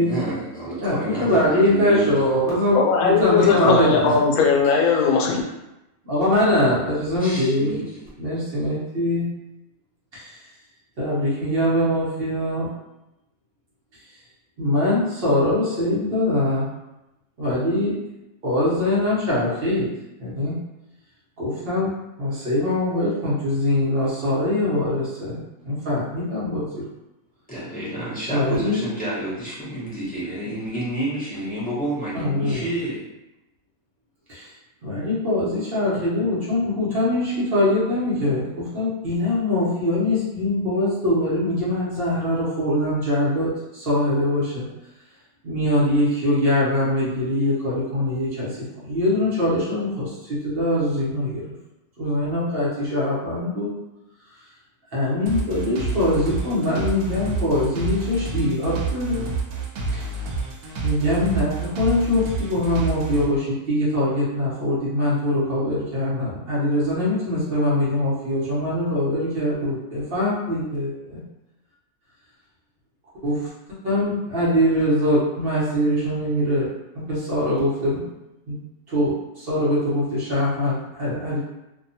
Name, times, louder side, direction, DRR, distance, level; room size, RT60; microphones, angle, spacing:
voice 1, 0.0-2.2 3.4-3.9 7.2-8.1 27.5-33.0, right 1 dB, 5° left, -11 dB, 0.8 m, -29 dB
voice 2, 0.8-4.4 6.0-7.8 8.2-9.2 10.1-10.4 11.0-12.7 14.6-16.7 17.4-18.0 18.4-19.9 20.2-20.5 21.4-21.9 22.2-26.8 28.3-28.8 32.1-32.7 34.3-34.5 34.8-44.6 45.4-51.4 52.0-53.7 54.9-59.2 59.9-60.1 60.8-71.2 73.2-73.5 73.8-76.7 76.9-78.1 78.5-78.6 78.9-81.4, left 1 dB, 45° right, -8 dB, 1.0 m, -23 dB
voice 3, 2.7-5.4, left 5 dB, 90° left, 0 dB, 1.1 m, -18 dB
full loop, 55.3-63.3, right 3 dB, 85° right, 1.1 m, -28 dB
2.7 x 2.3 x 2.7 m, 0.92 s
omnidirectional pair, 1.5 m